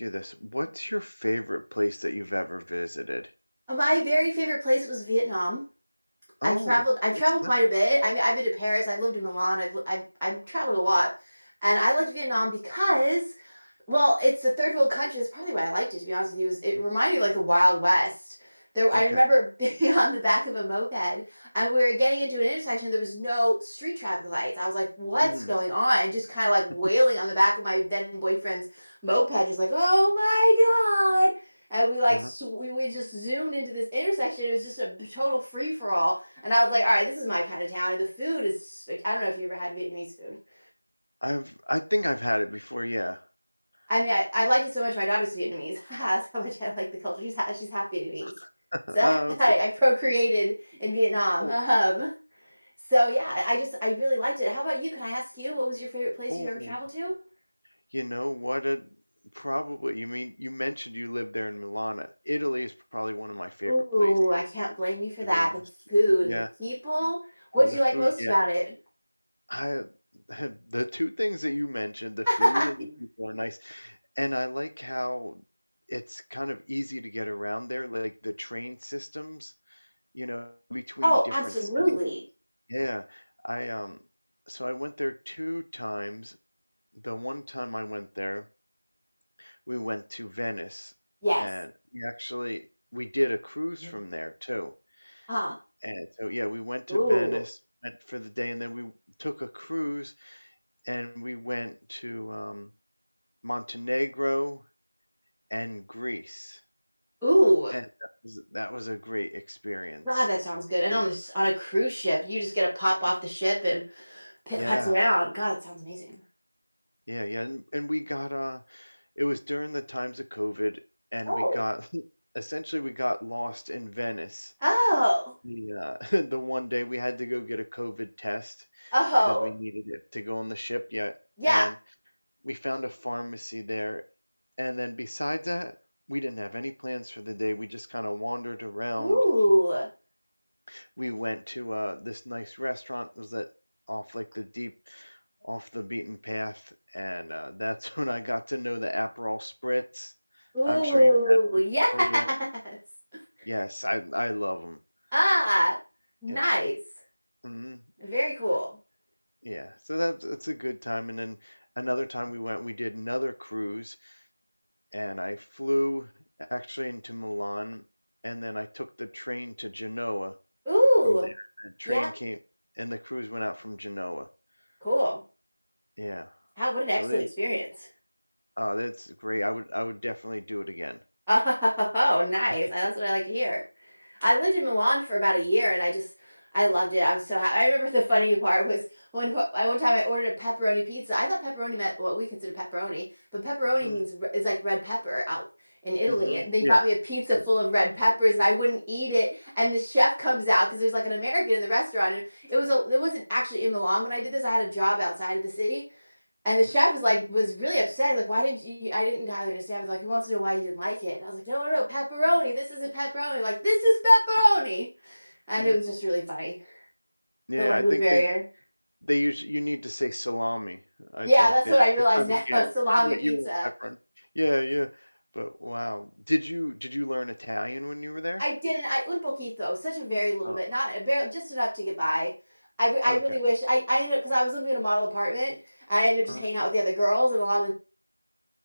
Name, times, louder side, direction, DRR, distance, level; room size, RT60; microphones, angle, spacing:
voice 1, 0.0-3.3 6.4-6.8 7.1-7.6 18.9-19.2 25.2-25.5 32.1-32.3 41.2-43.3 48.2-49.5 51.4-51.5 56.3-56.8 57.9-58.9 59.3-64.4 65.2-65.6 66.2-66.5 67.5-68.4 69.5-69.9 70.3-72.9 73.2-75.4 75.9-79.9 80.1-82.0 82.7-84.0 84.5-86.4 86.9-88.4 89.4-90.9 91.4-92.7 92.9-94.7 95.0-95.3 95.8-97.6 97.8-98.9 99.2-100.5 100.8-102.7 103.4-104.6 105.5-106.6 107.7-107.9 108.2-110.3 110.9-111.0 114.6-115.0 117.1-120.8 121.1-122.0 122.3-124.5 125.4-128.9 129.3-131.1 131.5-131.8 132.4-134.0 134.6-135.7 136.1-139.2 140.7-143.5 143.9-150.1 150.6-151.4 151.9-152.3 153.4-154.8 156.3-156.4 157.4-157.8 159.4-164.2 164.9-166.1 166.4-167.8 168.2-170.4 171.0-172.4 172.8-174.3 176.0-176.3 176.9-177.3 178.6-181.0 193.8-194.0 196.1-196.8 197.3-197.4 206.6-206.7 215.6-215.8 217.5-218.2 219.0-221.8 222.1-222.7 223.0-228.4 230.4-230.6 233.0-233.4 236.3-236.4, left 1 dB, 50° left, 7 dB, 0.5 m, -32 dB
voice 2, 3.7-5.7 6.4-11.1 11.6-18.3 18.7-31.4 31.7-40.4 43.9-48.3 48.9-52.1 52.9-57.2 63.7-65.6 65.9-67.2 67.5-68.6 72.3-73.0 81.0-82.2 91.2-91.5 93.8-93.9 95.3-95.6 96.9-97.4 107.2-107.8 110.0-116.2 121.3-121.6 124.6-125.3 128.9-129.5 131.4-131.7 139.0-139.9 150.5-152.3 152.6-152.8 153.4-153.5 155.1-155.8 156.2-156.8 158.0-158.7 170.7-171.3 171.9-172.1 174.8-175.2 176.6-177.9 181.3-183.6 184.2-188.8 189.1-193.1 193.3-195.4 195.8-205.8 206.4-216.8 217.6-218.4 221.2-223.7 228.4-232.3 232.8-235.6 235.9-237.7, equal, ahead, -16 dB, 0.3 m, -25 dB
5.4 x 2.5 x 3.5 m, 0.32 s
figure-of-eight pair, 180°, 0 cm